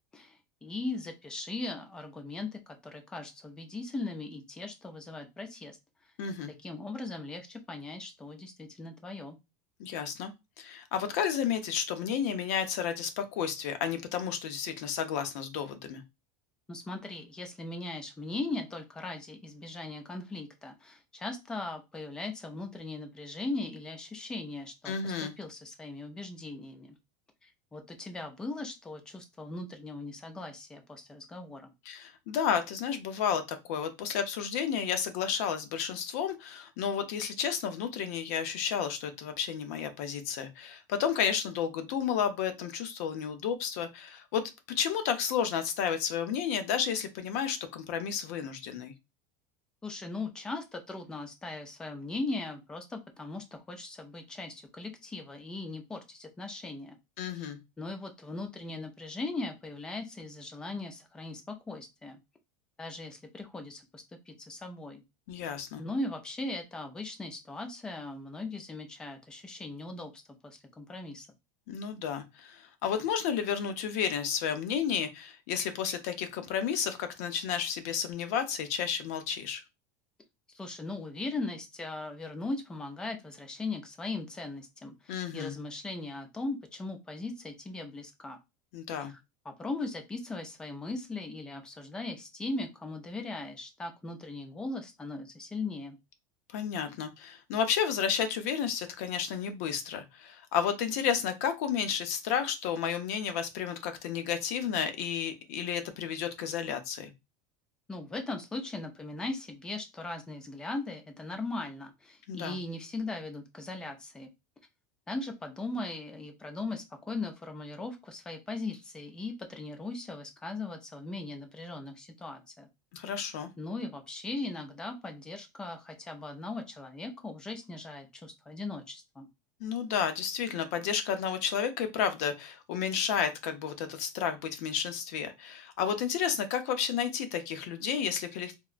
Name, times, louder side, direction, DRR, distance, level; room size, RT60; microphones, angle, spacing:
voice 1, 0.1-5.8 6.6-9.4 16.7-27.0 27.4-31.7 49.8-56.9 57.4-57.5 57.8-62.2 62.8-65.0 65.8-71.3 80.5-88.4 89.0-89.2 89.5-96.0 107.9-114.3 115.1-122.7 123.6-129.3, left 2 dB, 10° left, 6 dB, 0.4 m, -39 dB
voice 2, 6.2-6.5 9.8-10.3 10.6-16.0 24.8-25.3 31.9-44.4 44.7-48.9 57.2-57.6 65.3-65.8 71.7-79.6 85.1-85.5 88.7-89.1 96.5-107.1 112.3-112.6 122.9-123.5 129.6-138.5, left 8 dB, 60° left, 8 dB, 0.6 m, -32 dB
3.5 x 2.0 x 2.4 m, 0.23 s
supercardioid pair, 175°, 9 cm